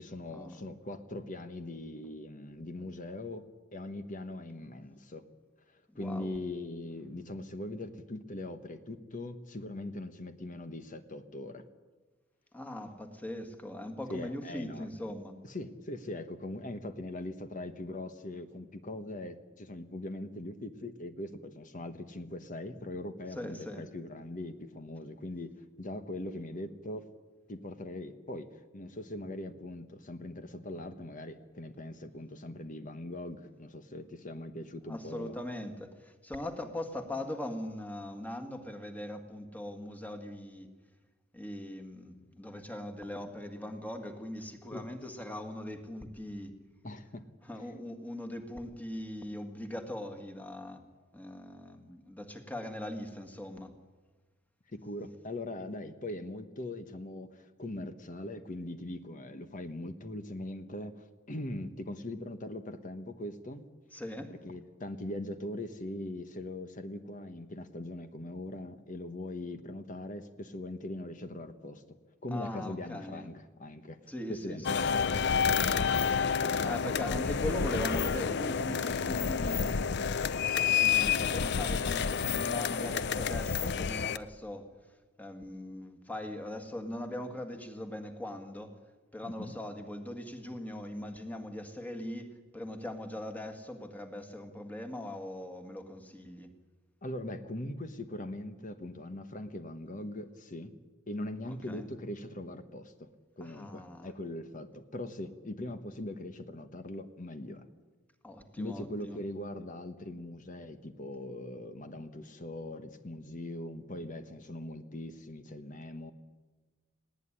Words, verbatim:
sono, Ah, sono quattro piani di, di museo e ogni piano è immenso. wow. Quindi, diciamo, se vuoi vederti tutte le opere e tutto, sicuramente non ci metti meno di sette otto ore. Ah, pazzesco. È un po' Sì, come gli è, è Uffizi, enorme. insomma. Sì, sì, sì, ecco, comu- è infatti nella lista tra i più grossi e con più cose ci sono ovviamente gli Uffizi e questo, poi ce ne sono altri cinque sei, però europei Sì, appunto è tra i sì. più grandi e più famosi, quindi già quello che mi hai detto ti porterei. Poi non so se magari appunto, sempre interessato all'arte, magari che ne pensi appunto sempre di Van Gogh, non so se ti sia mai piaciuto un po'. Assolutamente. Sono andato apposta a Padova un, un anno per vedere appunto un museo di, ehm, dove c'erano delle opere di Van Gogh, quindi Uh. sicuramente sarà uno dei punti, u- uno dei punti obbligatori da, eh, da cercare nella lista, insomma. Sicuro. Allora, dai, poi è molto, diciamo, commerciale, quindi ti dico, eh, lo fai molto velocemente. Ti consiglio di prenotarlo per tempo questo, Sì? perché tanti viaggiatori, sì, se lo servi qua in piena stagione come ora e lo vuoi prenotare, spesso e volentieri non riesci a trovare posto. Come la Ah, casa di ok. Anne Frank, anche. Sì, Questo è sì, sì. identico. Eh, perché anche quello volevamo vedere, quindi comunque più mh, prenotare comunque prima, magari anche adesso, più o meno adesso, ehm, fai, adesso non abbiamo ancora deciso bene quando, però non lo Mhm. so, tipo il dodici giugno immaginiamo di essere lì, prenotiamo già da adesso, potrebbe essere un problema o me lo consigli? Allora, beh, comunque sicuramente appunto Anna Frank e Van Gogh, sì, e non è Ok? neanche detto che riesci a trovare posto, comunque, è Ah, quello il fatto. Però sì, il prima possibile che riesci a prenotarlo, meglio è. ottimo, Invece quello che ottimo. riguarda altri musei, tipo eh, Madame Tussauds, Rijksmuseum, poi beh, ce ne sono moltissimi, c'è il Nemo,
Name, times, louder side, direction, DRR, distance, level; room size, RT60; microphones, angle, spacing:
voice 1, 0.0-3.4 3.7-5.2 5.7-11.7 14.1-14.9 15.4-25.5 25.8-27.1 27.5-35.4 44.7-44.9 46.8-47.3 54.7-63.6 64.3-71.8 72.2-74.0 74.3-75.2 76.4-76.7 89.2-89.5 97.0-100.7 101.1-103.1 103.4-107.7 108.6-116.1, left 1 dB, 40° left, 9 dB, 1.1 m, -41 dB
voice 2, 5.9-6.4 12.5-15.4 23.3-23.8 34.9-40.7 41.3-46.6 47.4-50.8 51.1-53.7 63.9-64.3 72.3-73.3 74.1-74.8 76.6-79.8 80.7-84.7 85.2-88.8 89.1-96.5 101.4-101.9 103.4-104.1 108.2-109.2, left 1 dB, 10° left, 6 dB, 1.9 m, -40 dB
sound 1, 74.6-84.2, left 6 dB, 55° left, 0.6 m, -29 dB
19.0 x 18.0 x 10.0 m, 1.3 s
head